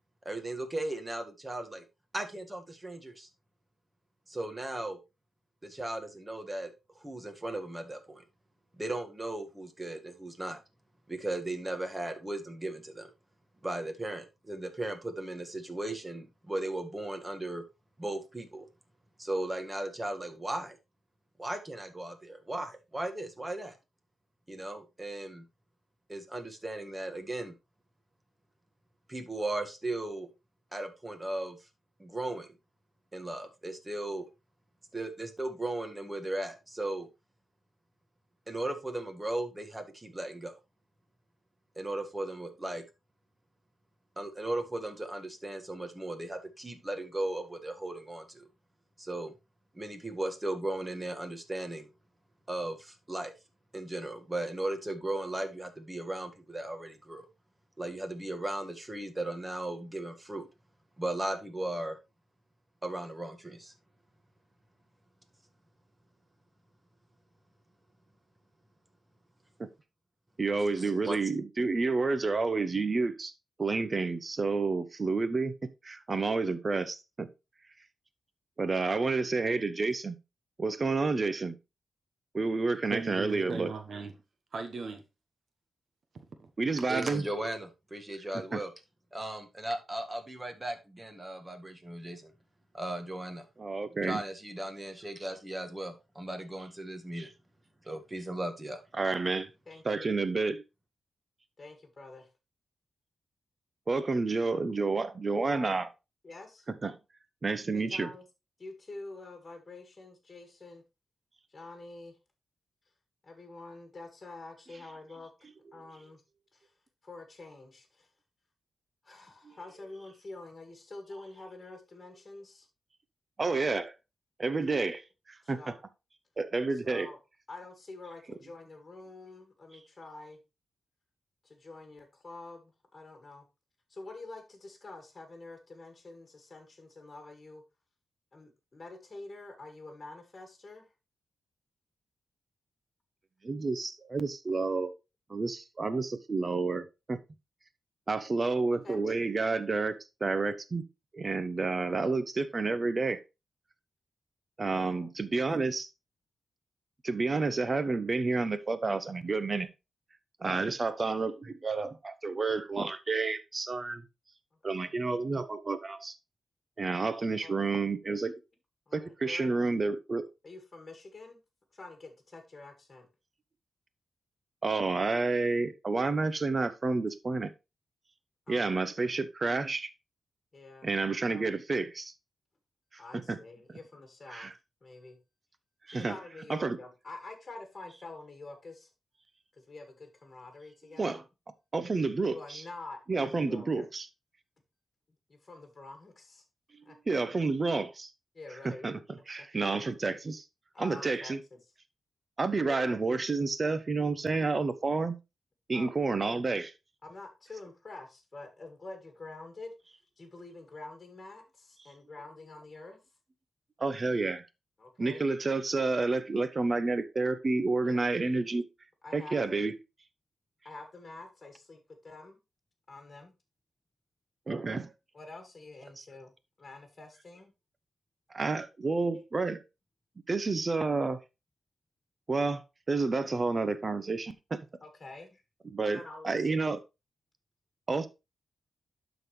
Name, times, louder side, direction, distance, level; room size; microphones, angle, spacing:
voice 1, 0.3-1.8 2.1-3.3 4.3-5.0 5.6-8.2 8.8-10.6 11.1-13.1 13.6-17.6 18.0-18.7 19.2-20.8 21.4-23.8 24.5-25.4 26.1-27.5 29.1-30.3 30.7-31.6 32.0-32.5 33.1-34.3 34.9-37.1 38.5-40.6 41.8-42.8 44.2-48.5 49.0-49.3 49.7-51.9 52.5-53.3 53.7-57.3 57.8-60.5 61.0-62.0 62.8-63.7 70.6-71.2 86.9-88.7 89.1-92.3 92.7-93.5 94.0-97.3 97.9-98.8, right 1 dB, 20° right, 1.7 m, -36 dB
voice 2, 70.4-73.3 73.6-77.3 78.6-80.2 80.6-81.6 82.3-83.7 86.6-87.2 88.5-88.6 93.6-94.2 97.2-97.3 99.0-99.5 99.8-100.6 103.9-105.9 106.8-107.0 107.4-108.1 123.4-123.9 124.4-125.0 125.3-125.7 126.4-127.1 143.4-144.9 145.3-147.2 148.1-150.9 151.1-153.2 154.6-155.9 157.0-159.7 160.4-164.0 164.6-166.2 166.8-168.4 168.9-170.3 174.6-177.5 178.5-179.9 180.8-182.1 183.3-183.4 184.3-184.5 185.9-186.1 186.5-186.8 191.0-191.2 191.7-192.6 193.1-194.0 197.1-198.1 198.6-199.0 199.3-200.4 200.8-201.4 202.4-205.2 205.7-206.7 213.8-214.4 215.0-218.6 219.1-219.7 224.5-224.9 228.3-229.6 230.3-231.2 232.3-232.6 232.9-234.6 235.7-236.8 237.9-238.1, right 3 dB, 40° right, 0.8 m, -30 dB
voice 3, 82.9-84.2 84.5-85.0 86.1-86.5, right 4 dB, 65° right, 1.0 m, -38 dB
voice 4, 99.7-100.1 101.6-102.3 104.5-104.7 105.3-105.7 106.2-106.7 107.7-108.3 108.6-110.8 111.5-112.2 113.2-115.3 115.7-116.2 116.5-116.7 117.0-118.1 119.0-122.7 124.7-124.8 125.4-125.8 126.7-127.2 127.5-130.4 131.4-133.4 133.9-137.6 138.3-140.9 148.7-149.1 154.7-155.1 164.8-164.9 167.4-167.6 168.9-169.7 170.4-171.4 171.7-173.1 178.5-178.8 180.5-181.5 183.0-184.5 184.8-185.2 185.9-188.9 189.5-191.2 192.2-193.9 195.3-196.4 196.8-196.9 198.3-198.9 199.4-199.9 200.7-201.3 202.5-203.1 205.7-206.3 207.0-209.7 210.2-213.0 214.8-215.2 217.8-218.1 219.0-219.6 220.6-222.4 222.9-223.3 225.1-226.3 226.6-227.5 229.1-229.2 234.8-235.4 235.9-236.7, left 2 dB, 35° left, 1.8 m, -47 dB
12.0 x 4.0 x 3.2 m
cardioid pair, 65°, 0 cm